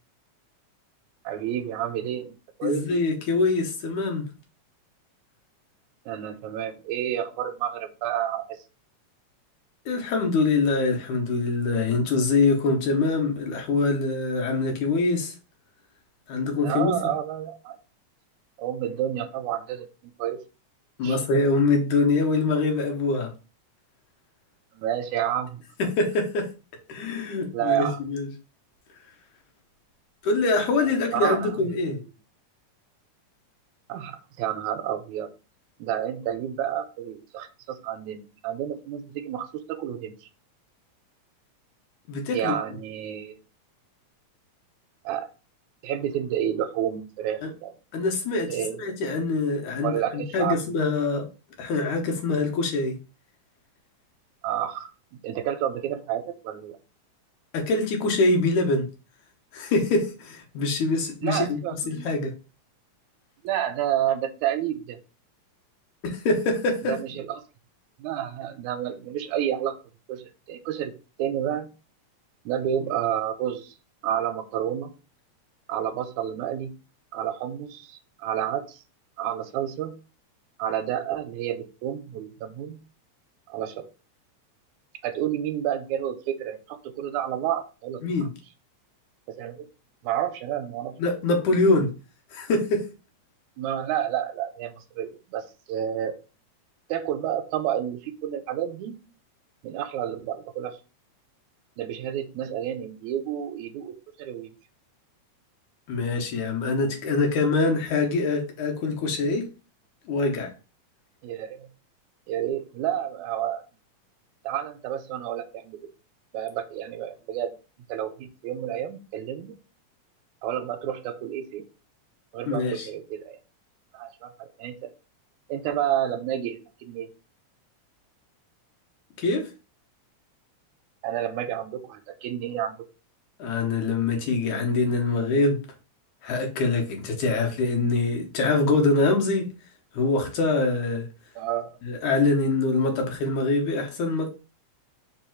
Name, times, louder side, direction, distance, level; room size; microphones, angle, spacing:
voice 1, 1.3-2.3 2.6-2.8 6.1-8.6 16.6-17.8 18.6-19.9 20.2-20.4 21.0-21.2 24.7-25.6 27.5-28.0 31.1-31.8 33.9-35.3 35.8-40.1 42.3-43.4 45.1-45.3 45.8-47.7 48.5-48.8 49.8-50.6 54.4-54.9 55.2-56.8 61.2-62.1 63.4-65.0 66.9-67.4 68.0-69.7 70.1-70.9 71.2-71.7 72.5-73.8 74.0-74.9 75.7-76.7 77.1-78.8 79.2-80.0 80.6-82.8 83.5-83.9 85.0-88.0 89.3-89.7 90.0-90.9 93.6-96.2 96.9-99.0 99.6-100.8 101.8-104.5 111.2-111.7 112.3-113.6 114.4-115.9 116.3-117.5 117.9-119.6 120.4-121.7 122.3-123.4 123.9-124.9 125.5-127.1 131.0-132.9 141.4-141.8, right 10 dB, 85° right, 1.9 m, -30 dB
voice 2, 2.6-4.3 9.9-15.3 16.3-16.9 21.0-23.3 25.8-26.5 26.9-28.3 30.2-32.0 42.1-42.5 47.4-47.5 47.9-51.3 51.6-52.9 57.5-58.9 59.5-61.6 61.9-62.3 66.0-67.0 88.0-88.3 91.0-91.9 92.3-92.9 105.9-109.5 110.1-110.5 122.5-122.9 129.2-129.5 133.4-135.6 136.2-139.5 139.9-141.1 141.8-144.3, left 3 dB, 85° left, 2.4 m, -24 dB
5.2 x 2.3 x 4.4 m
omnidirectional pair, 3.3 m